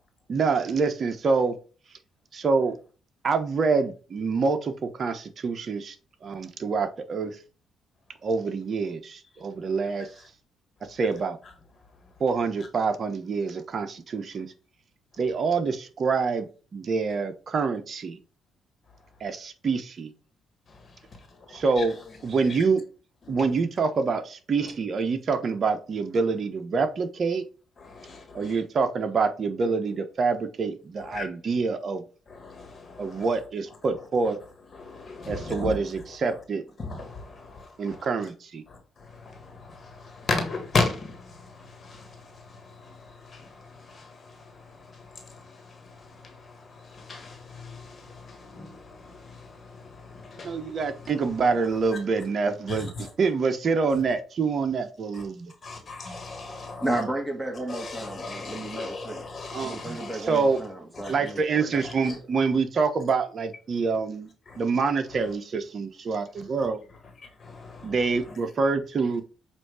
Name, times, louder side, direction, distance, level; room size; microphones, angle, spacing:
voice 1, 0.3-1.6 2.3-2.8 3.2-5.9 6.2-7.4 8.2-10.1 10.9-11.4 12.2-14.5 15.2-18.2 19.2-20.1 21.5-21.9 22.2-22.8 23.3-27.4 28.3-32.0 33.0-34.4 35.3-36.6 37.8-38.6 50.4-55.5 56.1-56.2 59.5-60.6 61.1-64.3 64.6-66.8 67.8-69.2, right 4 dB, 50° right, 1.1 m, -26 dB
voice 2, 20.7-21.9 22.4-22.6 23.2-23.5 24.6-24.7 27.8-28.6 31.0-31.3 32.3-33.3 34.2-34.3 34.7-35.8 36.8-38.0 38.7-51.1 52.7-53.1 55.1-55.2 55.6-57.0 57.7-60.6 60.9-61.2 61.8-62.2 64.5-64.6 66.6-66.7 67.2-68.0 68.3-68.4, left 3 dB, 45° left, 1.5 m, -37 dB
voice 3, 56.8-59.2 59.6-62.2, right 1 dB, 5° right, 1.6 m, -33 dB
7.1 x 2.8 x 4.9 m
cardioid pair, 90°, 0 cm